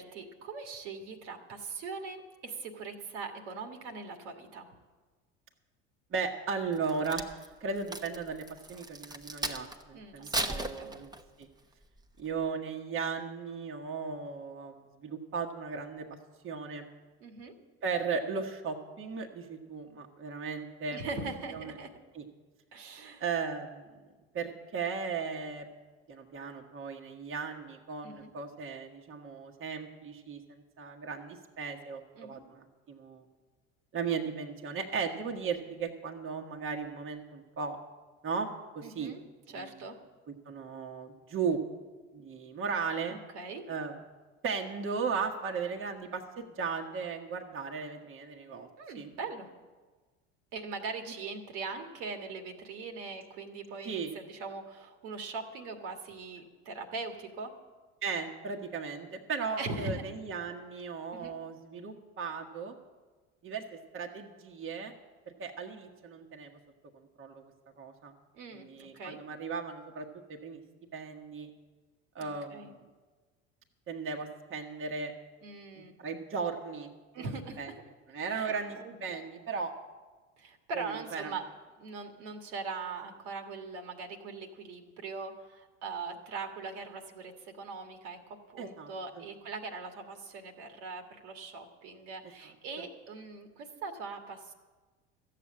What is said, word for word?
Come scegli tra passione e sicurezza economica nella tua vita? Beh, allora, credo dipenda dalle passioni che ognuno di noi ha, nel Mh, assolutamente. senso sì, io negli anni ho sviluppato una grande passione Mh-mh. per lo shopping, dici tu, ma veramente passione sì. Ehm, perché piano piano poi negli anni con Mh-mh. cose diciamo semplici, senza grandi spese, ho Mh-mh. trovato un attimo la mia dimensione. E devo dirti che quando ho magari un momento un po', no, così, Mh-mh. Certo. ehm, in cui sono giù di morale, Okay. ehm, tendo a fare delle grandi passeggiate e guardare le vetrine dei Mh, negozi. bello. E magari ci entri anche nelle vetrine e quindi poi inizia Sì. diciamo uno shopping quasi terapeutico? Eh, praticamente. Però, uhm, negli anni Mh-mh. ho sviluppato diverse strategie, perché all'inizio non tenevo sotto controllo questa cosa. Mh, Quindi quando okay. m'arrivavano soprattutto i primi stipendi, Okay. uhm, tendevo a spendere in Mh. tre giorni uno stipendio. Non erano grandi stipendi, però Però comunque erano insomma non non c'era ancora quel magari quell'equilibrio, uhm, tra quella che era una sicurezza economica, ecco appunto, e Esatto. quella che era la tua passione per per lo shopping. E, Esatto. mhmm, questa tua pas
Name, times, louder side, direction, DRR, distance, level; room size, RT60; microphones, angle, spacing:
voice 1, 0.0-4.7 9.9-10.9 17.2-17.5 20.9-21.9 22.7-23.2 28.0-28.3 32.1-32.4 38.8-40.0 42.5-42.6 43.1-43.7 48.8-49.5 50.5-57.5 59.6-60.0 61.1-61.3 68.3-69.2 72.2-72.7 75.4-75.9 77.1-77.6 78.2-78.9 80.4-81.4 81.8-94.5, right 4 dB, 75° right, 4 dB, 1.8 m, -41 dB
voice 2, 6.1-11.1 11.4-11.5 12.2-16.2 16.4-16.8 17.8-21.1 21.5-21.6 22.1-22.2 23.2-23.9 24.3-25.7 26.1-33.3 33.9-37.8 38.2-38.5 38.7-39.1 39.5-39.7 40.4-41.6 42.1-43.2 43.7-44.0 44.4-48.7 49.0-49.1 53.8-54.1 58.0-62.8 63.4-64.9 65.4-66.6 66.9-67.5 67.8-68.1 68.5-70.6 70.9-71.5 72.1-72.8 73.9-75.1 75.8-76.9 77.2-77.3 77.6-77.7 78.1-79.7 80.7-81.3 88.6-89.2 92.4-92.5, right 5 dB, 35° right, 2 dB, 1.4 m, -36 dB
Crack, 6.7-9.8 10.2-11.4 12.0-12.2, right 2 dB, 10° right, 1.0 m, -36 dB
13.5 x 7.6 x 8.5 m, 1.3 s
hypercardioid pair, 80°, 34 cm